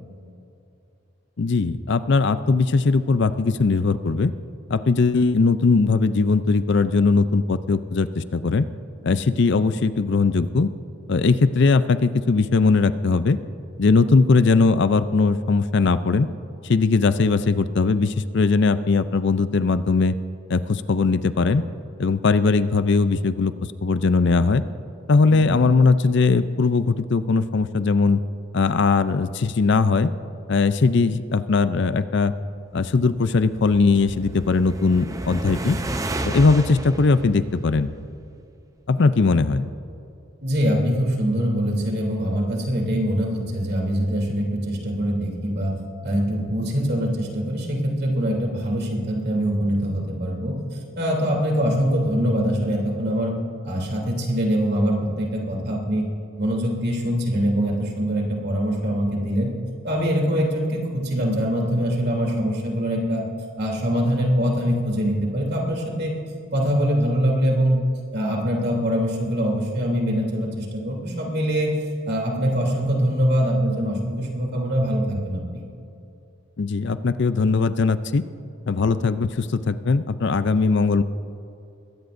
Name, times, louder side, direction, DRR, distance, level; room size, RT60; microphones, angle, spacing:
voice 1, 1.4-4.3 4.7-8.7 9.0-10.7 11.1-13.4 13.8-16.3 16.6-20.2 20.5-21.6 22.0-23.5 23.8-24.6 25.1-28.2 28.5-30.1 30.5-32.3 32.7-35.8 36.3-37.9 38.9-39.7 76.6-78.2 78.7-81.0, left 4 dB, 55° left, 13 dB, 0.5 m, -19 dB
voice 2, 25.3-25.6 40.4-45.8 46.0-53.3 53.6-56.0 56.4-59.5 59.8-63.2 63.6-66.1 66.5-67.8 68.1-71.8 72.1-75.6, equal, 55° right, -1 dB, 3.1 m, -23 dB
sound 1, 33.1-38.4, right 1 dB, 15° right, 0.6 m, -32 dB
21.5 x 17.0 x 2.6 m, 2.6 s
head